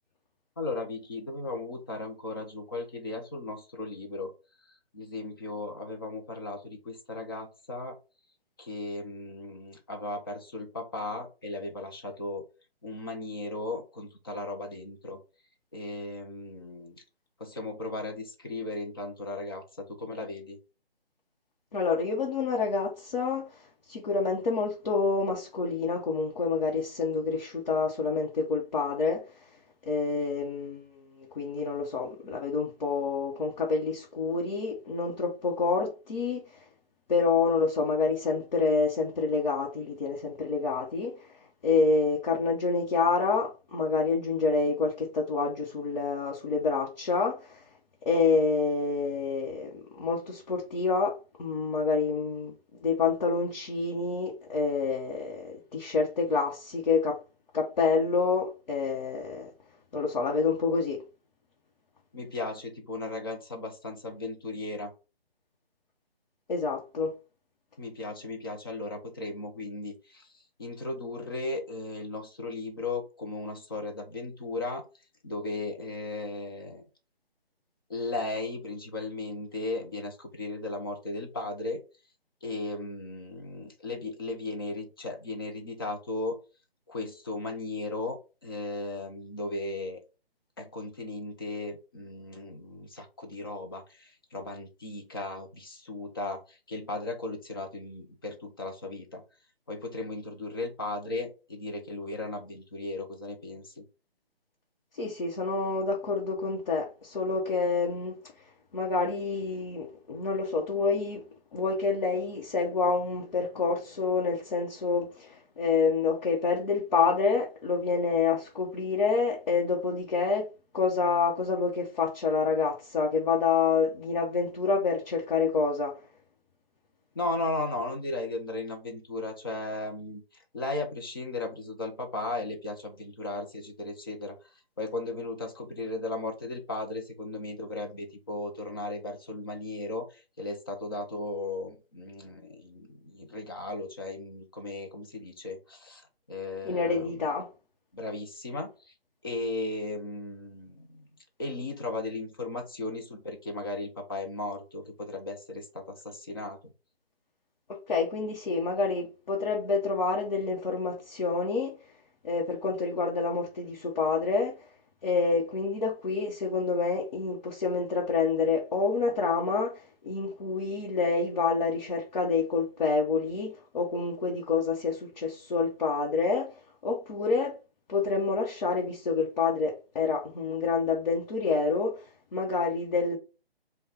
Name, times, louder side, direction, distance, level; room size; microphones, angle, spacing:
voice 1, 0.6-4.3 4.9-8.0 8.6-12.4 12.8-15.2 15.7-17.0 17.4-20.6 62.1-64.9 67.8-74.8 75.2-76.9 77.9-81.8 82.4-86.4 86.9-90.0 90.6-99.2 99.7-103.8 127.1-134.4 134.8-147.3 147.9-148.9 149.2-151.1 151.4-156.6, left 2 dB, 25° left, 0.6 m, -36 dB
voice 2, 21.7-23.4 23.9-29.2 29.9-36.4 37.1-41.1 41.6-47.6 48.1-52.5 52.8-57.2 57.5-59.5 59.9-61.0 66.5-67.1 105.0-108.2 108.7-111.2 111.5-120.5 120.7-125.9 146.6-147.5 157.9-161.7 162.2-164.5 165.0-176.5 176.8-177.5 177.9-182.0 182.3-183.2, left 4 dB, 45° left, 1.0 m, -27 dB
5.3 x 2.3 x 4.1 m
figure-of-eight pair, 150°, 31 cm